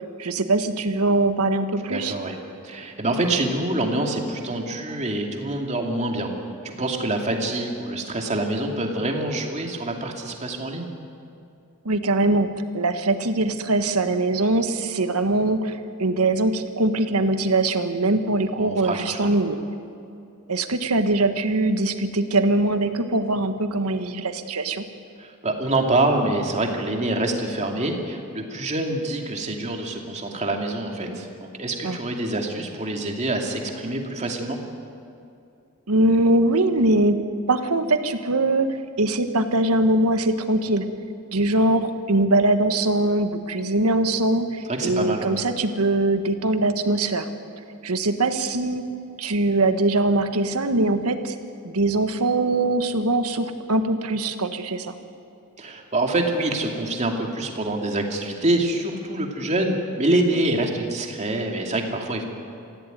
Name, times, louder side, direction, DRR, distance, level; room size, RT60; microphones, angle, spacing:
voice 1, 0.2-2.1 11.8-12.5 12.7-19.6 20.5-24.8 31.1-31.2 31.8-32.0 35.9-37.2 37.5-40.9 41.3-47.3 47.8-48.8 49.2-51.3 51.6-54.9, right 2 dB, 85° right, 8 dB, 1.5 m, -22 dB
voice 2, 1.9-2.4 2.6-6.3 6.6-10.9 18.6-19.3 25.2-34.6 44.7-45.3 55.6-62.2, right 2 dB, 30° right, 2 dB, 2.6 m, -26 dB
25.0 x 16.0 x 9.3 m, 2.6 s
head